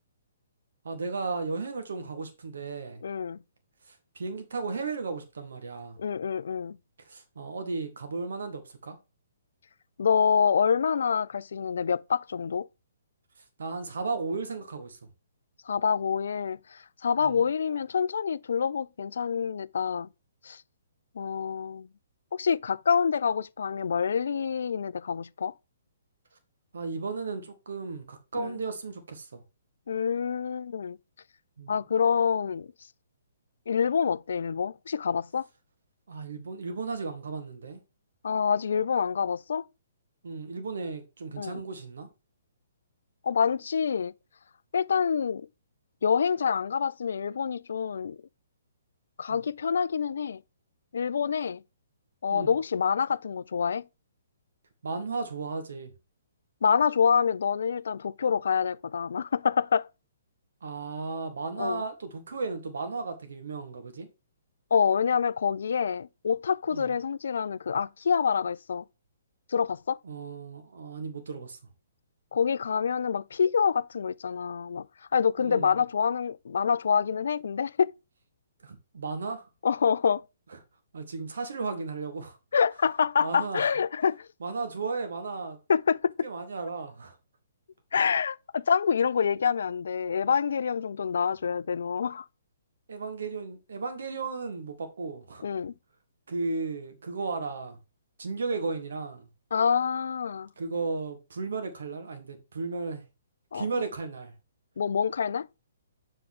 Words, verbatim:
아, 내가 여행을 좀 가고 싶은데 응, 비행기 타고 해외를 가고 싶단 말이야. 응, 응, 응. 어, 어디 가볼 만한 데 없을까? 너 얼마나 갈 수 있는데 몇 박 정도? 나 한 사 박 오 일 생각하고 있어. 사 박 오 일. 사 박 음. 오 일이면 천천히 둘러보기 괜찮겠다. 어, 혹시 가까운 데 가고 싶어? 아니면 멀리 있는 데 가고 싶어? 아, 이번에는 조금 가까운 응. 데였으면 좋겠어. 음, 아, 음. 그럼, 일본 어때, 일본? 혹시 가봤어? 아, 일본, 일본 아직 안 가봤는데. 아, 아직 일본 안 가봤어? 음, 일본에 좀 괜찮은 응. 곳이 있나? 어, 많지. 일단, 여행 잘 안 가봤으면 일본이 좀 음. 가기 편하기는 해. 일본에, 어, 너 음. 혹시 만화 같은 거 좋아해? 만화 좋아하지. 만화 좋아하면 너는 일단 도쿄로 가야 될 거다, 아마. 아, 어, 만화, 또 도쿄에는 또 만화가 되게 유명한가 보지? 어, 왜냐하면 거기에 오타쿠들의 음. 성지라는 그 아키하바라가 있어. 들어봤어? 어, 어, 아니, 못 들어봤어. 거기 가면은 막 피규어 같은 거 있잖아. 막, 아니, 너 근데 만화 음. 좋아하는, 만화 좋아하기는 해, 근데? 만화? 어, 아, 지금 사실 확인하려고. 만화, 만화 좋아해. 만화 꽤 많이 알아. 짱구 이런 거 얘기하면 안 돼. 에반게리온 정도는 나와줘야 돼, 너. 에반게리온, 에반게리온은 못 봤고, 응. 그, 그거 알아. 진격의 거인이랑, 아, 그거, 불멸의 칼날? 아닌데, 불멸의, 어, 귀멸의 칼날. 뭐, 몽칼날?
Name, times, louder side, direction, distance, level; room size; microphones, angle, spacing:
voice 1, 0.8-3.0 3.9-6.0 7.0-9.0 13.6-15.0 17.2-17.4 26.7-29.4 31.6-31.7 36.1-37.8 40.2-42.1 49.3-49.4 52.3-52.5 54.8-55.9 60.6-64.1 66.7-66.9 70.0-71.6 75.4-75.8 78.6-79.4 80.9-82.4 83.2-83.7 84.4-85.6 86.2-87.1 92.9-95.5 96.3-97.8 98.2-99.3 100.6-103.0 103.5-104.3, right 4 dB, 65° right, 1.7 m, -35 dB
voice 2, 3.0-3.4 6.0-6.8 10.0-12.7 15.7-20.1 20.4-20.6 21.2-21.9 22.3-25.5 28.3-28.5 29.9-31.0 31.7-32.7 33.7-35.5 38.2-39.7 41.4-41.6 43.2-44.1 44.7-45.5 46.0-48.2 49.2-50.4 50.9-51.6 52.2-53.8 56.6-59.9 61.6-61.8 64.7-68.8 69.5-70.0 72.3-74.9 75.1-77.9 79.6-80.2 82.5-84.3 85.7-86.3 87.9-92.3 95.4-95.7 99.5-100.5 103.5-103.8 104.8-105.5, left 6 dB, 65° left, 0.3 m, -26 dB
7.5 x 5.3 x 3.6 m
figure-of-eight pair, 130°, 0 cm